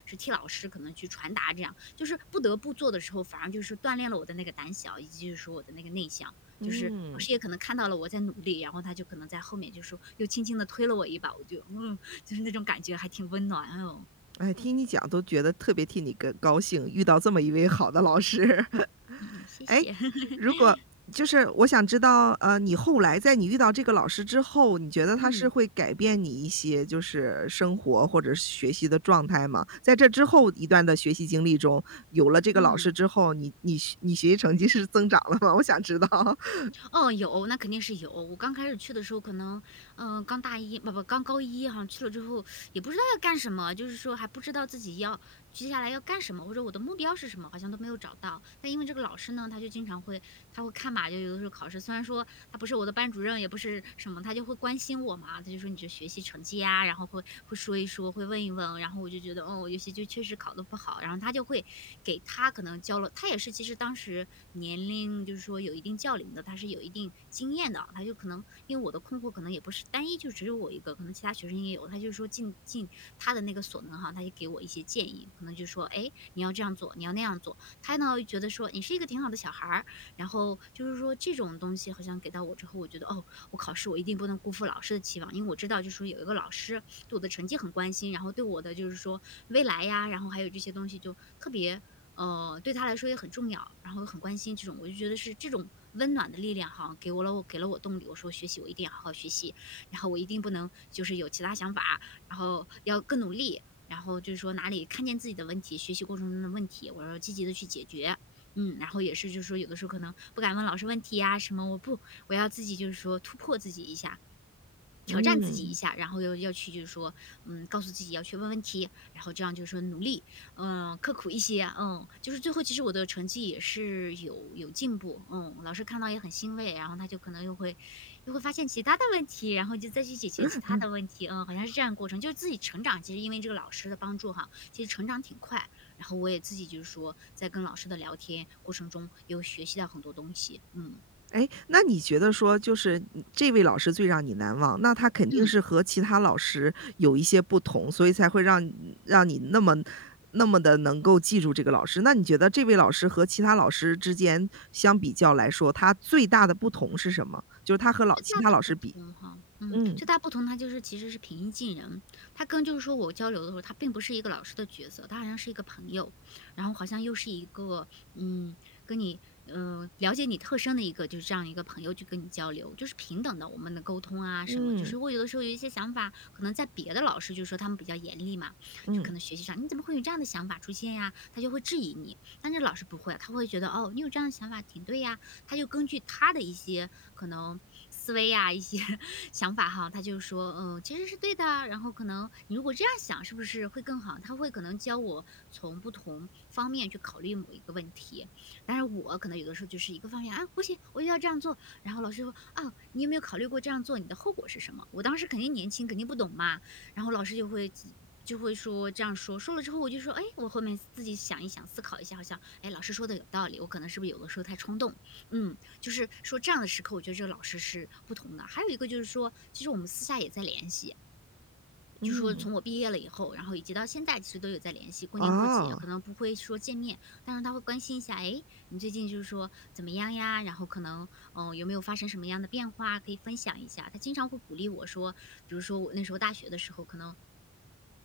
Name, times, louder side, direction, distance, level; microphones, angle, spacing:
voice 1, 0.1-6.3 6.6-14.1 19.2-20.8 25.2-25.5 32.5-32.9 36.7-91.8 92.2-103.6 103.9-108.2 108.6-114.2 115.1-141.0 145.3-145.5 158.3-158.4 159.0-169.2 169.5-196.3 196.5-207.9 208.3-220.9 222.0-237.2, left 3 dB, 75° left, 3.7 m, -34 dB
voice 2, 6.6-7.2 14.4-19.4 19.7-19.8 20.4-20.8 21.1-36.7 115.1-115.6 130.4-130.8 141.3-157.4 157.7-158.9 159.7-160.0 174.5-174.9 178.9-179.1 222.0-222.3 225.2-225.8, right 4 dB, 80° right, 1.2 m, -23 dB
head